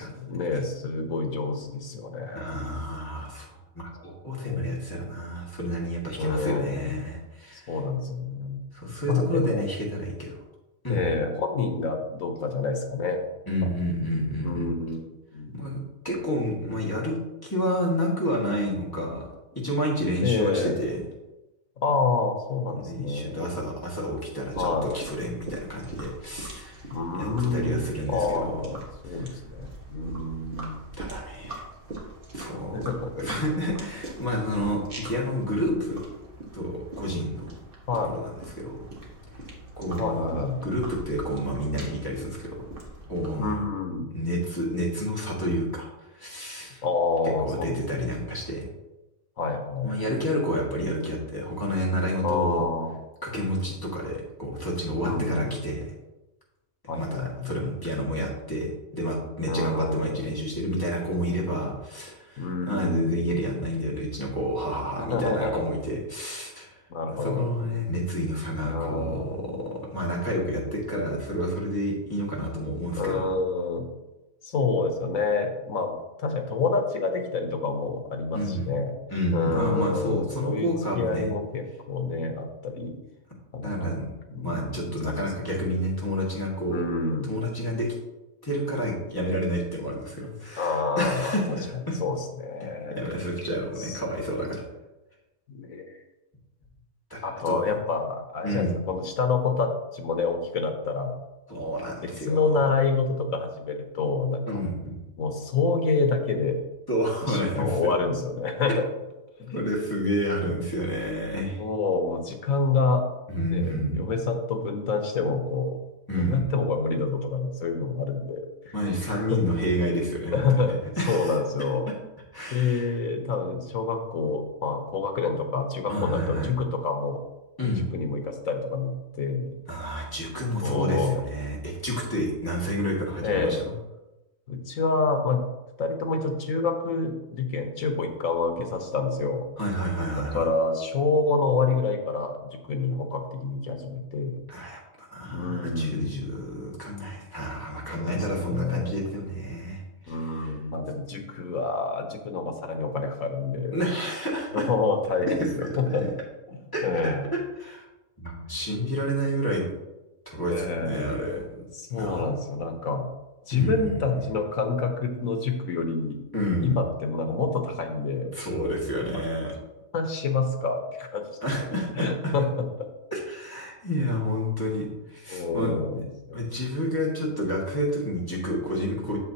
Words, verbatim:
ね、すごい上手ですよね。ああ、そっか、高校生までやってたらな。それなりにやっぱ弾けますようん、ね。そうなんですよね。そう、そういうまあ、ところでね、弾でも、けたらいいけど。うん。えー本人がどうかじゃないですかね。うんうんうんうんううん。ん。まあ、結構、まあ、やる気はなくはないのか、一応毎日練習はしてええて、ああ、そうなんです練習とね。朝、朝起きたらちょっと基は礎練みたいな感じでい。うやってたりはするーん。あんですけど、あ、そうですね。うーん。ただね、そう、まあ、その、ピアノグループと個人のところはなんですけど、こう、い。はグループってこう、まあ、みんなに似たりするんですけど、こい。うう、ん。熱、熱の差というか、ああ、結構出てたりなんかして、そう。はいまあ、はやる気ある子はやっぱりやる気あって、他の習いい。あ事をあ、掛け持ちとかで、こう、そっちが終わってからうん。来て、まはいはい。たそれもピアノもやって、で、まあ、めっちゃ頑張って毎日練習してるみたいな子もいれば、うああ、全ん。然家でやんないんだよね、うちの子、ははは、みたいな子もいて、なるほそこのど。ね、熱意の差が、こう、まあ仲良くやってるから、それはそれでいいのかなとも思うんですけど。うーん。そうですよね。まあ、確かに友達ができたりとかもありうますしね。ん。ううん。あまあそう、ーん。そのそういう効果付き合いもはね、結構ね、あったり。あだから、まあちょっとなかなか逆にね、友達がうこう、友ん。達ができてるからやめられないってのもあるんですよ。ああ、確かにそうですやめさせちゃうのもね、かわいそうだから。ね。ね。だあと、やっと、ぱ、あれじゃないですか、うん。この下の子たちもね、大きくなったら、そうなんです別のよ。習い事とか始めると、なんうか、ん。もう送迎だけでそうなんでいっしゅうかん終わるんですすよ。よね。これすげえあるんですよね。もう、時間が、うね、ん。嫁さんと分担しても、こう、どうやってうん。もこれ無理だぞとかね、そういうのもあるんで。まあさんにんの弊害ですよね、本当にね。そうなんですよ。で、多分、小学校、まあ、高学年とか中学校になると、はいはいはい。塾とかも、うん。塾にも行かせたりとかになって、ああ、塾もそうですよこね。え、塾って何歳ぐらいからう、始めました？えうちは、まあ、二人とも一応中学受験、中高一貫は受けさせたんですよ。はいはいはいだかはい。ら、小ごの終わりぐらいから塾に本格的に行き始めて、ああ、やっうぱな、じゅう、ん、じゅう考え、ああ、まあ考えたらそんな感じですよね。うん、まあでも塾は、塾の方がさらにお金かかるんで、もう大変ですよ。え信じられないぐらい高いえですもんね、あれ。ええそうなんですよ。なんか、う自分たちん。の感覚の塾より、うん。今ってもなんかもっと高いんで、そうですよね。何しますかって感じですね。いや、本当に。まあそうなんですよ。自分がちょっと学生の時に塾、個人、こ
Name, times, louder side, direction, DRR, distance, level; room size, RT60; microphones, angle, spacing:
voice 1, 0.0-2.7 4.3-4.8 6.2-7.0 7.5-8.6 9.0-9.7 10.9-13.2 14.4-15.0 15.3-15.7 20.2-20.7 21.8-23.3 24.5-25.0 26.9-30.8 32.7-33.1 37.9-38.2 40.0-40.6 43.4-44.1 46.8-48.1 49.4-50.1 52.2-53.0 55.0-55.6 56.9-57.5 59.5-60.3 62.4-63.3 65.0-65.6 66.9-67.5 68.7-69.3 72.9-73.9 74.4-75.9 76.2-78.9 79.3-80.7 80.9-82.9 83.5-84.0 84.3-84.9 86.7-87.3 90.6-91.3 92.0-93.0 93.8-94.0 95.5-95.9 97.2-101.2 102.0-104.6 105.2-106.6 107.3-108.8 109.4-109.5 111.6-113.0 113.4-115.8 116.2-118.7 119.1-119.4 120.3-120.7 121.1-121.8 122.5-127.2 127.6-129.5 130.6-131.2 133.2-133.6 134.5-135.4 135.8-139.5 140.3-144.4 145.3-146.3 147.9-149.0 150.1-153.8 154.5-156.0 156.8-157.3 160.5-161.1 161.8-163.1 163.5-166.2 166.6-168.3 169.9-171.3 171.9-172.5 172.8-172.9 175.3-176.5, left 4 dB, 85° left, 5 dB, 1.4 m, -28 dB
voice 2, 2.3-3.5 3.8-7.8 8.7-10.4 10.8-11.0 13.5-14.7 15.5-15.8 16.0-17.2 17.4-19.2 19.5-21.0 22.7-26.8 27.1-28.5 29.0-29.3 31.0-31.7 32.3-32.8 33.1-36.1 36.5-37.5 38.0-38.8 39.8-40.3 40.6-42.6 43.1-43.6 44.1-45.9 46.1-46.8 47.2-48.7 49.8-52.6 53.2-55.8 56.9-66.7 67.2-73.3 78.3-78.7 79.1-81.3 83.6-84.1 84.4-86.8 87.2-87.9 88.4-92.0 92.9-94.6 97.1-97.7 98.4-98.8 101.5-102.6 104.5-105.0 106.9-107.9 109.5-111.6 113.3-114.0 116.1-116.4 118.7-120.6 121.0-121.4 122.3-122.9 125.9-126.5 127.6-127.9 129.7-133.7 139.6-140.5 144.5-150.5 153.7-154.7 155.2-155.3 155.6-156.1 156.7-157.9 158.2-159.7 160.3-161.6 161.9-162.4 163.5-164.2 166.3-166.8 168.3-169.5 171.4-172.3 173.1-175.8 176.3-179.2, equal, 15° left, -4 dB, 1.9 m, -29 dB
sound 1, 24.4-43.4, right 1 dB, 45° right, 1.6 m, -41 dB
8.5 x 6.9 x 2.9 m, 0.99 s
omnidirectional pair, 1.4 m